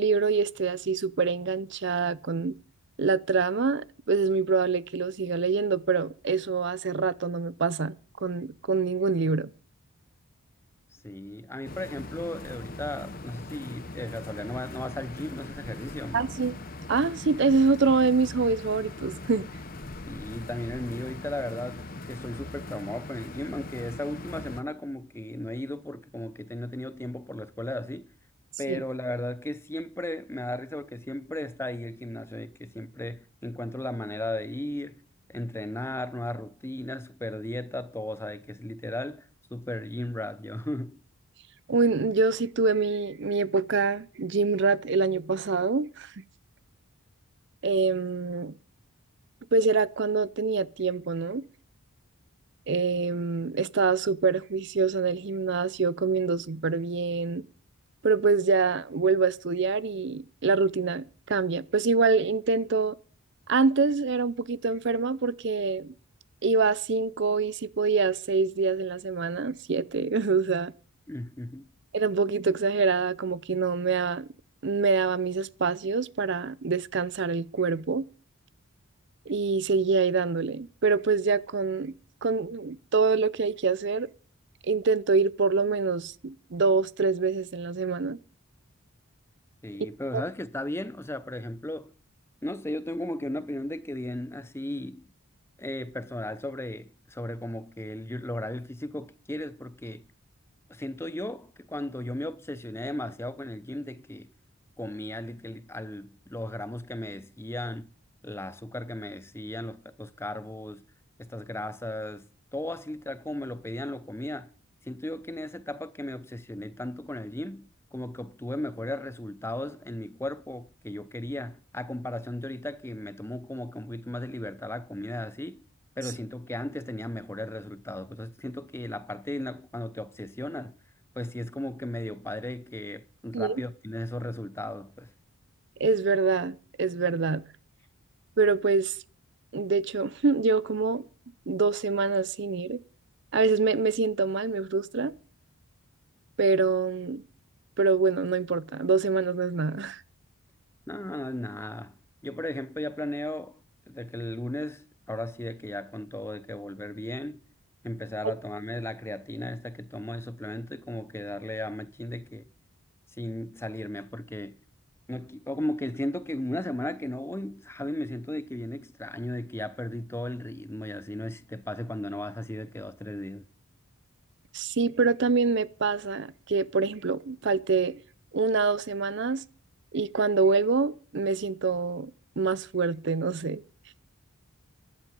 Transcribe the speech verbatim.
libro y esté así súper enganchada con la trama, pues es muy probable que lo siga leyendo, pero eso hace rato no me pasa con, con ningún libro. Sí, a mí por ejemplo, eh, ahorita, no sé si de casualidad no, va- no vas al gym, no haces ejercicio. Ah, sí. Ah, sí, ese es otro de mis hobbies favoritos. Y también el mío ahorita la verdad que estoy súper traumado con el gym, aunque esta última semana como que no he ido porque como que te- no he tenido tiempo por la escuela y así, Sí. pero la verdad que siempre me da risa porque siempre está ahí el gimnasio y que siempre encuentro la manera de ir, entrenar, nuevas rutinas, súper dieta, todo, o sea, que es literal súper gym rat yo. Uy, yo sí tuve mi, mi época Gym Rat el año pasado. Em, pues era cuando tenía tiempo, ¿no? Em, estaba súper juiciosa en el gimnasio, comiendo súper bien, pero pues ya vuelvo a estudiar y la rutina cambia. Pues igual intento, antes era un poquito enferma porque iba a cinco y si podía seis días en la semana, siete, o sea, era un poquito exagerada, como que no me daba, me daba mis espacios para descansar el cuerpo y seguía ahí dándole. Pero pues ya con, con todo lo que hay que hacer, intento ir por lo menos dos, tres veces en la semana. Y Sí, pero sabes que está bien, o sea, por ejemplo, no sé, yo tengo como que una opinión de que bien así eh, personal sobre, sobre como que el- lograr el físico que quieres, porque siento yo que cuando yo me obsesioné demasiado con el gym, de que comía lit- al- los gramos que me decían, el azúcar que me decían, los, ca- los carbos, estas grasas, todo así literal como me lo pedían, lo comía. Siento yo que en esa etapa que me obsesioné tanto con el gym, como que obtuve mejores resultados en mi cuerpo que yo quería, a comparación de ahorita que me tomo como que un poquito más de libertad la comida así, pero siento que antes tenía mejores resultados. Entonces siento que la parte en la- cuando te obsesionas, pues sí es como que medio padre que sí, rápido tienes esos resultados, pues. es verdad, es verdad. Pero pues, de hecho, llevo como dos semanas sin ir. A veces me, me siento mal, me frustra, pero, pero bueno, no importa. Dos semanas no es nada. No, no, nada. Yo, por ejemplo, ya planeo de que el lunes, ahora sí, de que ya con todo, de que volver bien, empezar a tomarme la creatina esta que tomo de suplemento y como que darle a machín de que sin salirme, porque no, qui- o como que siento que una semana que no voy, ¿sabes? Me siento de que viene extraño, de que ya perdí todo el ritmo y así, no sé si te pase cuando no vas así de que dos, tres días. Sí, pero también me pasa que, por ejemplo, falté una o dos semanas y cuando vuelvo me siento más fuerte, no sé.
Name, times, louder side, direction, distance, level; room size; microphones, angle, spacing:
voice 1, 0.0-2.6 3.0-9.5 16.1-16.5 16.9-19.5 28.7-28.8 41.7-46.1 47.6-48.6 49.5-51.4 52.7-57.4 58.0-62.9 63.5-65.9 66.4-70.7 71.9-74.3 74.6-78.0 79.3-81.9 82.2-84.1 84.6-88.2 90.1-90.2 133.3-133.6 135.8-137.5 138.4-139.0 139.5-141.0 141.5-142.8 143.3-145.1 146.4-147.2 147.8-150.0 174.5-178.0 178.3-179.4 179.9-182.1 182.4-183.6, right 4 dB, 50° right, 0.5 m, -25 dB
voice 2, 10.9-16.3 20.1-28.1 28.6-35.0 35.3-41.0 71.1-71.7 89.6-91.9 92.4-95.1 95.6-100.1 100.7-104.3 104.8-107.9 108.2-110.8 111.2-114.5 114.8-125.6 126.0-130.7 131.2-135.1 150.9-151.9 152.2-153.6 153.9-157.4 157.8-162.5 163.1-164.6 165.1-173.5, left 1 dB, 10° left, 0.6 m, -35 dB
sound 1, 11.6-24.6, left 2 dB, 40° left, 1.0 m, -41 dB
15.0 x 11.0 x 5.3 m
head